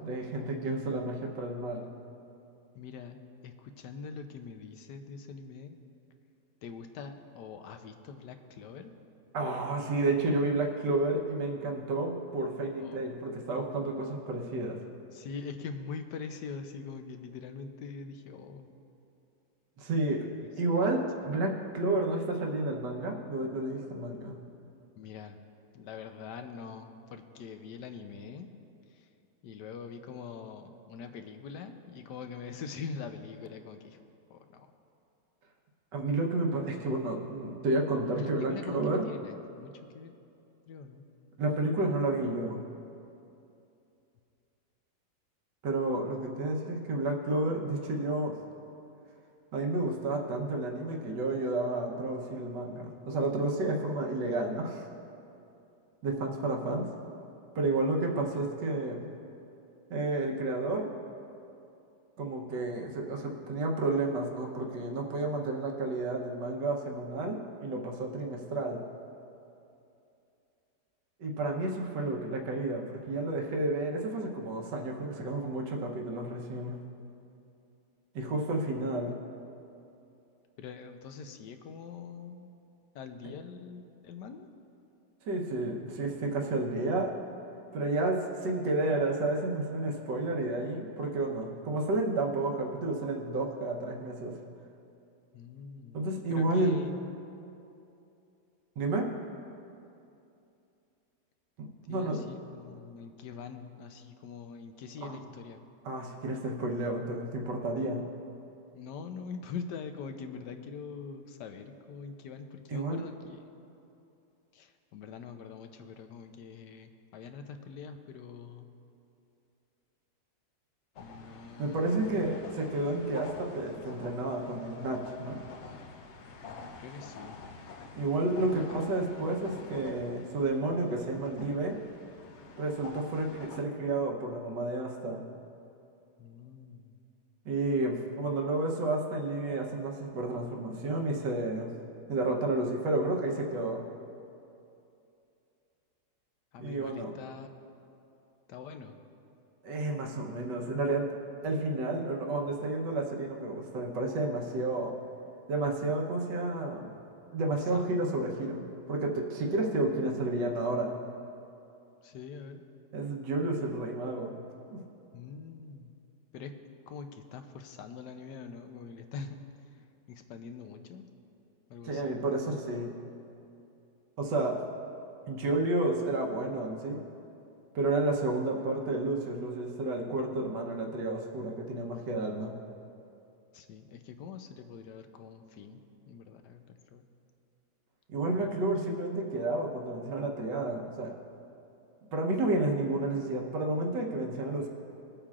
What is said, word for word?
Hay gente que usa la magia para el mal. Mira, escuchando lo que me dices de ese anime, ¿te gusta o has visto Black Clover? Ah, sí, de hecho yo vi Black Clover y me encantó por Fairy Oh, Tail, porque estaba buscando cosas parecidas. sí, es que es muy parecido, así como que literalmente dije, oh, Sí, es igual parecido. Black Clover no está saliendo el manga, no, no leíste el manga. Mira, la verdad no, porque vi el anime y luego vi como una película y como que me decepcionó la película, como que dije, oh no. A mí lo que me parece es que, bueno, te voy a contar que La Black película como que no tiene Clover, nada- mucho que ver, creo, ¿no? la película no la vi yo, pero lo que te voy a decir es que Black Clover, de hecho yo, a mí me gustaba tanto el anime que yo ayudaba a traducir el manga. O sea, lo traducía de forma ilegal, ¿no? De fans para fans. Pero igual lo que pasó es que eh, el creador como que se- o sea, tenía problemas, ¿no? Porque no podía mantener la calidad del manga semanal y lo pasó a trimestral. Y para mí eso fue lo que- la caída, porque ya lo dejé de ver. Eso fue hace como dos años, creo que sacaron como ocho capítulos recién. Y justo al final, Pero entonces sigue como al día el, el manga. sí, sí, sí, estoy casi al día, pero ya s- sin querer, o sea, a veces me hacen spoiler y de ahí, ¿por qué no? Como salen tan pocos capítulos, salen dos cada tres meses. Mm, Entonces, pero igual, que dime. te No, iba a decir no. como en qué van, así como en qué sigue la historia. Ah, si quieres te spoileo, ¿te, te importaría? No, no me importa, como que en verdad quiero saber como en qué van, porque me Igual, acuerdo que, en verdad no me acuerdo mucho, pero como que habían hartas peleas, pero me parece que se no, quedó en que hasta te, se entrenaba con Natch, ¿no? creo que sí. Igual lo que pasa después es que su demonio que se llama Live resultó fuera cri- ser criado por la mamá de Asta. Mm. Y cuando luego eso Asta y Live hacen una super transformación y se y derrotan a Lucifer, creo que ahí se quedó. Ah, pero Y igual bueno, está, está bueno. eh, más o menos. En realidad, el final, o- donde está yendo la serie no me gusta. Me parece demasiado, demasiado, ¿cómo se llama? Demasiado ¿Forzado? giro sobre giro. Porque te- si quieres te digo quién es el villano ahora. Sí, a ver. Es Julius el Rey Mago. Mm. Pero es como que están forzando el anime, ¿o no? Como que le están expandiendo mucho, algo Sí, a mi así. parecer sí. O sea, Julius era bueno en sí, pero era la segunda parte de Lucius. Lucius era el cuarto hermano en la Tríada Oscura que tiene magia de alma. Sí, es que cómo se le podría dar como un fin, en verdad, a Black Clover. Igual Black Clover simplemente quedaba cuando vencieron la Triada. O sea, para mí no había ninguna necesidad. Para el momento de que vencieron los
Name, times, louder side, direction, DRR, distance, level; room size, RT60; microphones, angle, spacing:
voice 1, 0.0-1.9 9.3-14.8 19.8-20.2 20.6-24.3 35.9-39.0 41.4-42.6 45.6-48.4 49.5-54.9 56.0-56.9 57.6-59.1 59.9-60.9 62.2-68.8 71.2-76.8 78.2-79.2 85.2-87.1 87.7-94.3 95.9-96.8 98.8-99.1 101.6-102.2 105.0-105.2 105.9-108.0 112.7-113.0 121.6-125.4 127.9-131.8 132.6-135.2 137.5-141.7 142.1-143.8 146.6-147.1 149.6-151.1 151.4-154.9 155.5-156.9 157.3-158.6 158.9-161.0 162.9-164.3 164.7-164.8 171.8-172.9 174.2-174.6 175.3-177.0 177.8-182.5 188.1-191.1 192.1-194.7, right 2 dB, 80° right, 0 dB, 1.7 m, -31 dB
voice 2, 2.7-5.8 6.6-8.9 12.8-13.0 15.1-18.7 20.4-20.5 25.0-25.4 25.7-28.5 28.9-29.1 29.4-34.0 34.3-34.7 38.2-40.1 40.7-41.0 58.3-58.6 79.0-79.1 80.6-82.5 82.9-84.5 95.3-97.1 98.8-99.1 101.9-105.6 108.7-113.4 114.5-118.7 121.0-122.3 126.8-127.4 128.5-128.7 136.2-137.0 146.5-147.5 148.5-149.0 157.5-158.0 162.0-162.6 165.1-165.9 166.3-166.6 166.9-169.4 169.7-171.1 171.7-172.2 183.5-187.1 188.2-188.7, left 5 dB, 75° left, 7 dB, 1.3 m, -44 dB
sound 1, 120.9-133.6, left 4 dB, 60° left, 0.7 m, -48 dB
21.0 x 8.5 x 2.4 m, 2.7 s
omnidirectional pair, 1.9 m